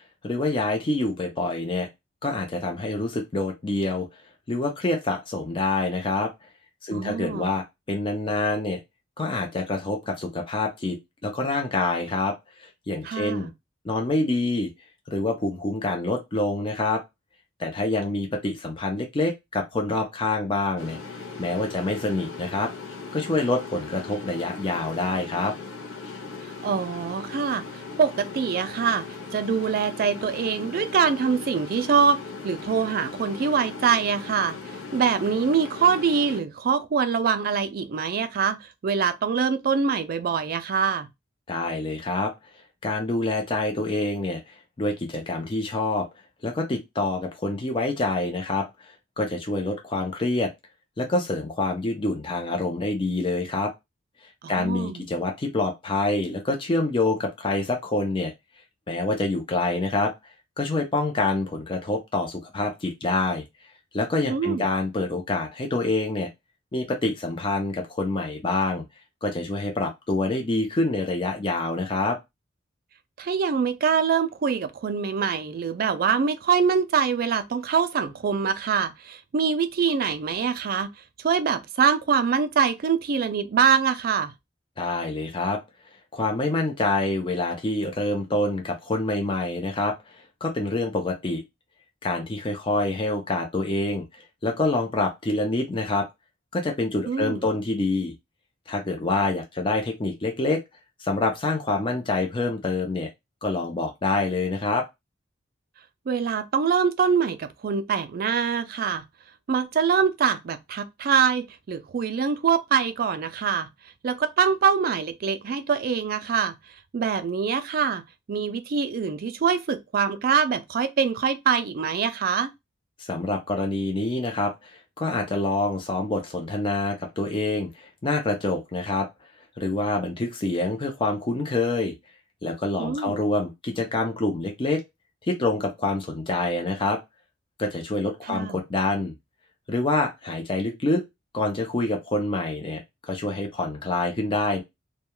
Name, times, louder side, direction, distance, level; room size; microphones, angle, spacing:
voice 1, 0.2-1.9 2.2-4.1 4.5-6.3 6.8-8.8 9.2-12.3 12.6-13.5 13.8-14.7 15.1-17.0 17.6-22.7 23.1-25.5 41.5-42.3 42.8-46.1 46.4-50.5 51.0-53.7 54.5-58.3 58.9-60.1 60.6-63.4 63.9-66.3 66.7-68.8 69.2-72.2 84.8-85.6 86.1-91.4 92.0-96.1 96.5-98.1 98.7-100.6 101.0-103.1 103.4-104.9 123.0-129.1 129.6-131.9 132.4-134.8 135.2-137.0 137.6-139.1 139.7-141.0 141.3-144.6, left 2 dB, 25° left, 0.4 m, -26 dB
voice 2, 6.9-7.5 13.0-13.5 26.6-27.6 28.0-29.0 29.3-34.5 34.9-38.6 38.8-41.1 54.4-55.0 64.3-64.7 73.2-80.9 81.2-84.3 97.1-97.5 106.1-109.0 109.5-113.7 114.0-116.5 116.9-118.0 118.3-122.5 132.8-133.2 138.3-138.6, right 6 dB, 50° right, 0.3 m, -24 dB
sound 1, 20.8-36.4, left 4 dB, 70° left, 0.6 m, -38 dB
2.2 x 2.2 x 2.9 m
head